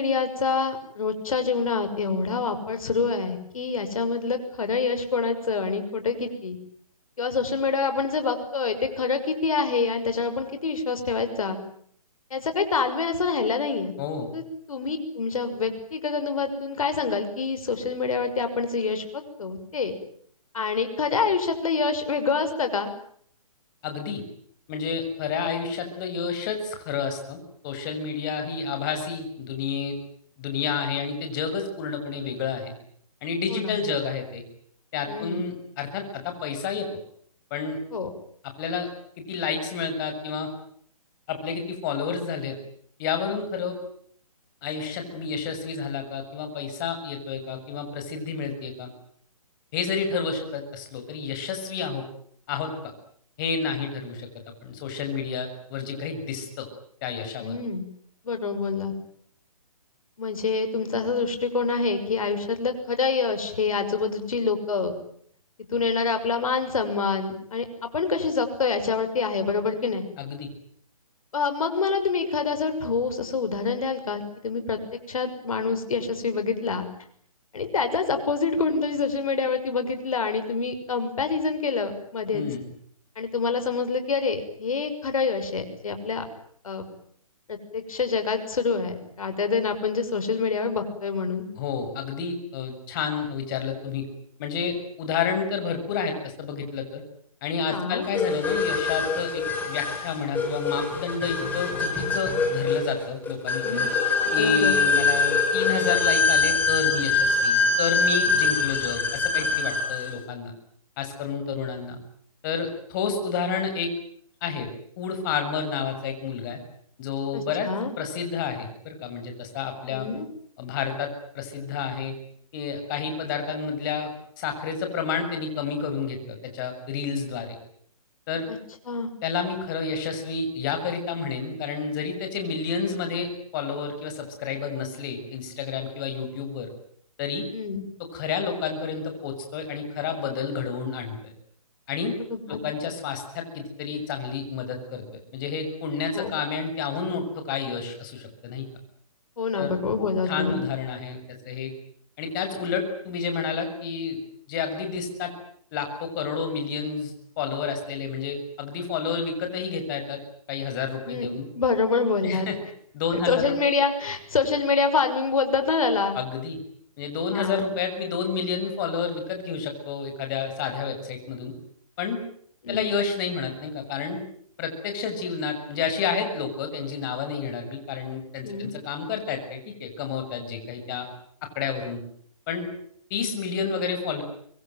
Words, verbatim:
मीडियाचा रोजच्या जीवनात एवढा वापर सुरू आहे, की याच्यामधलं खरं यश कोणाचं आणि खोटं किती? किंवा सोशल मीडियावर आपण जे बघतोय ते खरं किती आहे आणि त्याच्यावर आपण किती विश्वास ठेवायचा? याचा काही ताळमेळ असा राहिला नाहीये. हो. तर तुम्ही तुमच्या व्यक्तिगत अनुभवातून काय सांगाल, की सोशल मीडियावरती आपण जे यश बघतो ते आणि खऱ्या आयुष्यातलं यश वेगळं असतं का? अगदी. म्हणजे खऱ्या आयुष्यातलं यशच खरं असतं. सोशल मीडिया ही आभासी दुनिये दुनिया आहे आणि ते जगच पूर्णपणे वेगळं आहे आणि हो ना. डिजिटल जग आहे ते. त्यातून हं. अर्थात आता पैसा येतो. पण हो. आपल्याला किती लाइक्स मिळतात किंवा आपले किती फॉलोअर्स झालेत, यावरून खरं आयुष्यात तुम्ही यशस्वी झाला का? किंवा पैसा येतोय का? किंवा प्रसिद्धी मिळतेय का? हे जरी ठरवू शकत असलो, तरी यशस्वी आहोत आहोत का? हे नाही ठरवू शकत आपण सोशल मीडियावर जे काही दिसतं त्या यशावर. हं. बरोबर बोललात. म्हणजे तुमचा असा दृष्टिकोन आहे, की आयुष्यातलं खरं यश हे आजूबाजूची लोकं, तिथून येणारा आपला मान-सन्मान आणि आपण कशी जगतो याच्यावरती आहे, बरोबर की नाही? अगदी. अ, मग मला तुम्ही एखादं असं ठोस असं उदाहरण द्याल का, की तुम्ही प्रत्यक्षात माणूस यशस्वी बघितला आणि त्याच्याच अपोझिट कोणतरी सोशल मीडियावरती बघितलं आणि तुम्ही कंपॅरिझन केलं मध्येच हं. आणि तुम्हाला समजलं, की अरे, हे खरं यश आहे, जे आपल्या अ, प्रत्यक्ष जगात सुरू आहे, रादर दॅन आपण जे सोशल मीडियावर बघतोय म्हणून. हो, अगदी अ, छान विचारलत तुम्ही. म्हणजे उदाहरण तर भरपूर आहेत तसं बघितलं तर. आणि आजकाल काय हां. झालं ना, यशाचं एक व्याख्या म्हणा किंवा मापदंड इतकं चुकीचं धरलं जातं लोकांकडून, की बरोबर. मला तीन हजार लाइक आले तर मी यशस्वी, तर मी जिंकलो जग, असं काहीतरी वाटतं लोकांना, खास करून तरुणांना. तर ठोस उदाहरण एक आहे. फूड फार्मर नावाचा एक मुलगा आहे, जो बराच अच्छा. प्रसिद्ध आहे बरं का. म्हणजे तसा आपल्या हं. भारतात प्रसिद्ध आहे. की काही पदार्थांमधल्या साखरेचं प्रमाण त्यांनी कमी करून घेतलं त्याच्या रील्सद्वारे. तर अच्छा. त्याला मी खरं यशस्वी याकरिता म्हणेन, कारण जरी त्याचे मिलियन्समध्ये फॉलोवर किंवा सबस्क्रायबर नसले Instagram किंवा YouTubeवर, तरी हं. तो खऱ्या लोकांपर्यंत पोहोचतोय आणि खरा बदल घडवून आणतोय आणि बरोबर. लोकांच्या स्वास्थ्यात कितीतरी चांगली मदत करतोय. म्हणजे हे पुण्याचं हो. काम आहे आणि त्याहून मोठं काय यश असू शकतं, नाही का? हो ना, तर बरोबर बोललात छान तुम्ही. उदाहरण आहे त्याचं हे. आणि त्याच उलट तुम्ही जे म्हणालात, की जे अगदी दिसतात लाखो, करोडो, मिलियन्स फॉलोवर असलेले, म्हणजे अगदी फॉलोवर विकतही घेता येतात काही हजार रुपये हं, देऊन. बरोबर बोललात. दोन हजार social media social media farming बोलतात ना त्याला. अगदी. म्हणजे दोन हजार हां. रुपयात मी दोन मिलियन फॉलोवर विकत घेऊ शकतो एखाद्या साध्या वेबसाईटमधून. पण त्याला हं. यश नाही म्हणत, नाही का. कारण प्रत्यक्ष जीवनात म्हणजे अशी आहेत लोकं, त्यांची नावं नाही घेणार मी, कारण त्यांचं त्यांचं हं. काम करतायत ते, ठीक आहे, कमवतात जे काही त्या आकड्यावरून. पण तीस मिलियन वगैरे फॉलो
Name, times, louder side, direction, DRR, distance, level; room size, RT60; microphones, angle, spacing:
voice 1, 0.0-6.6 7.2-11.6 12.3-13.9 14.3-14.4 14.7-19.9 20.5-22.9 33.5-33.8 35.1-35.5 37.9-38.1 57.4-57.9 58.2-58.9 60.2-64.9 65.7-70.1 71.3-76.9 77.5-82.4 83.2-86.2 86.6-86.9 87.5-91.5 97.7-98.1 103.6-103.8 104.4-104.8 117.3-117.9 119.9-120.3 128.5-128.6 128.9-129.1 137.5-137.8 142.3-142.6 146.1-146.3 149.4-150.6 161.1-161.3 161.5-162.5 163.1-166.2 167.3-167.6 172.6-172.8 178.4-178.7, left 4 dB, 65° left, 8 dB, 6.2 m, -26 dB
voice 2, 14.0-14.3 23.8-24.2 24.7-30.0 30.4-32.7 33.2-34.4 34.9-36.9 37.5-37.8 38.6-38.9 39.3-40.5 41.3-42.6 43.0-43.8 44.6-48.9 49.7-52.0 52.5-52.7 53.4-54.3 54.6-56.7 57.0-57.5 70.2-70.5 82.3-82.7 91.6-94.1 94.4-97.0 97.4-103.9 104.3-110.5 111.0-112.0 112.4-113.9 114.4-114.7 115.0-116.6 117.0-117.7 118.0-120.1 120.6-122.2 122.5-124.1 124.4-127.6 128.3-128.5 129.2-136.7 137.2-137.5 138.0-141.2 141.9-142.1 142.5-148.7 149.5-149.7 150.3-151.7 152.2-154.2 154.5-155.3 155.7-160.2 160.5-161.5 162.2-162.6 162.9-163.5 166.2-166.6 167.0-171.5 172.0-172.2 172.7-174.2 174.6-181.1 181.6-182.0 182.5-182.7 183.1-184.2, left 6 dB, 35° left, 6 dB, 6.9 m, -30 dB
sound 1, 98.1-110.1, left 4 dB, 10° left, 5.2 m, -24 dB
25.5 x 23.5 x 9.2 m, 0.64 s
hypercardioid pair, 140°, 19 cm